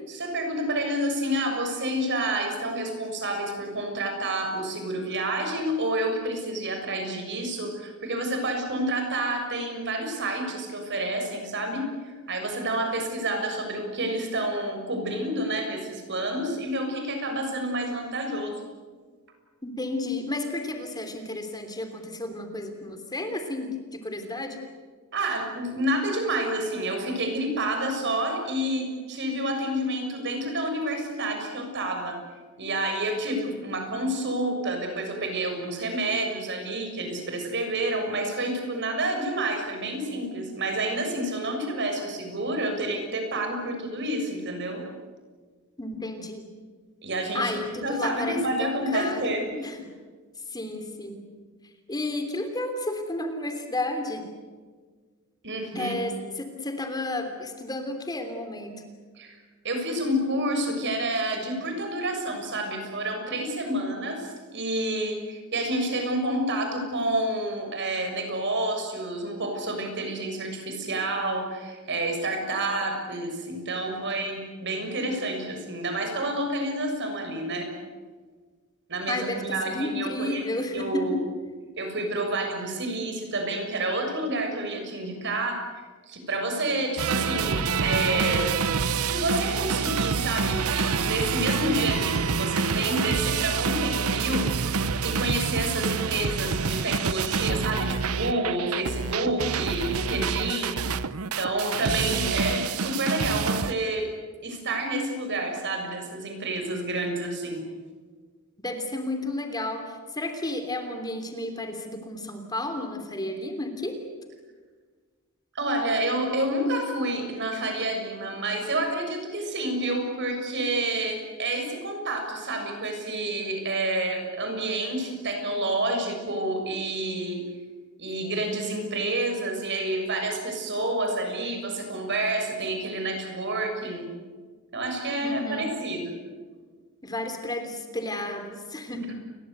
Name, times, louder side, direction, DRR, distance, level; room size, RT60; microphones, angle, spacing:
voice 1, 0.1-18.6 25.1-32.2 32.6-44.8 47.0-47.6 47.8-49.4 55.4-56.0 59.2-59.4 59.6-77.7 78.9-80.4 80.7-81.2 81.8-88.5 89.1-100.8 101.4-104.1 104.4-107.6 115.5-127.4 128.0-134.1 134.7-136.0 138.9-139.1, right 1 dB, 55° right, 4 dB, 6.8 m, -29 dB
voice 2, 19.6-24.6 45.8-46.5 47.3-49.9 50.5-51.3 51.9-54.3 55.7-58.8 79.1-81.2 108.6-114.0 135.2-135.7 137.0-139.0, left 2 dB, 20° left, 6 dB, 3.2 m, -32 dB
sound 1, 87.0-103.7, right 5 dB, 75° right, 0.9 m, -27 dB
29.5 x 22.5 x 8.1 m, 1.5 s
head